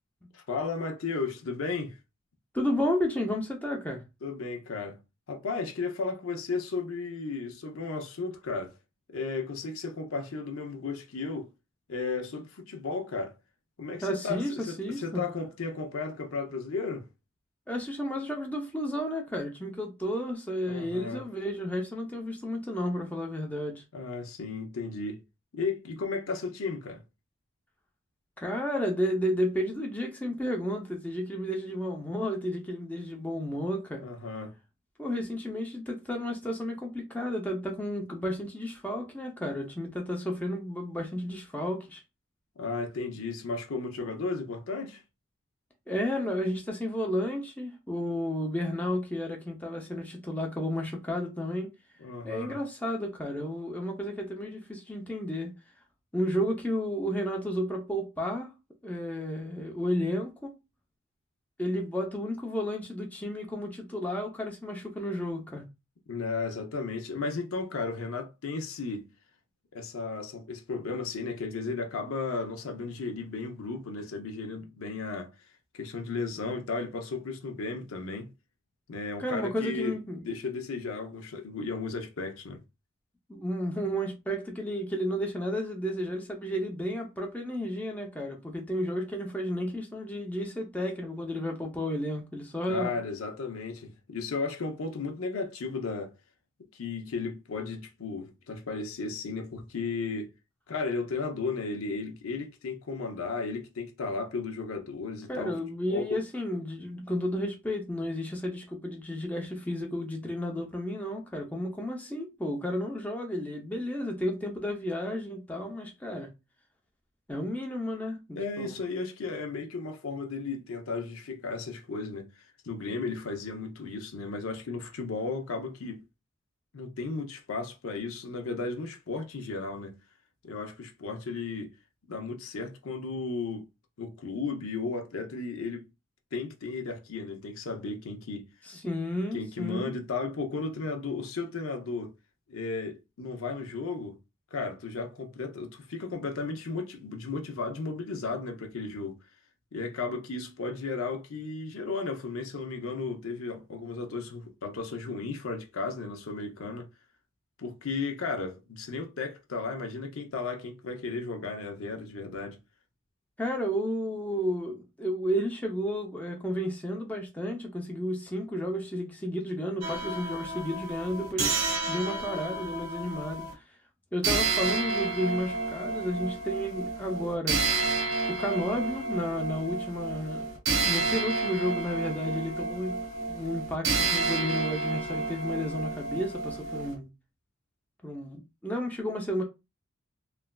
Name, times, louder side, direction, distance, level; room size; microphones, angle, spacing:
voice 1, 0.3-1.9 4.2-5.0 5.3-8.7 9.1-11.5 11.9-13.3 13.8-17.1 20.6-21.2 23.9-25.2 25.5-27.0 34.0-34.5 42.6-45.0 52.0-52.6 66.1-69.1 69.7-75.3 75.7-78.3 78.9-82.6 92.7-96.1 96.7-100.3 100.7-105.5 105.9-106.2 118.4-122.3 122.6-126.0 126.7-129.9 130.4-131.7 132.1-133.6 134.0-135.8 136.3-138.4 139.3-142.1 142.5-144.2 144.5-149.2 149.7-156.9 157.6-162.6, left 4 dB, 90° left, 0.6 m, -34 dB
voice 2, 2.5-4.0 14.0-15.2 17.7-23.8 28.4-34.0 35.0-42.0 45.9-51.7 52.2-55.5 56.1-58.5 58.8-60.5 61.6-65.6 79.2-80.2 83.3-92.9 105.3-116.3 117.3-118.7 138.6-139.9 163.4-171.5 171.9-173.6 174.1-177.6 178.3-180.5 180.8-183.0 183.3-187.1 188.0-189.4, equal, 10° left, 0.5 m, -32 dB
sound 1, 169.8-173.5 174.2-186.9, right 3 dB, 80° right, 0.9 m, -30 dB
3.1 x 2.3 x 2.2 m
head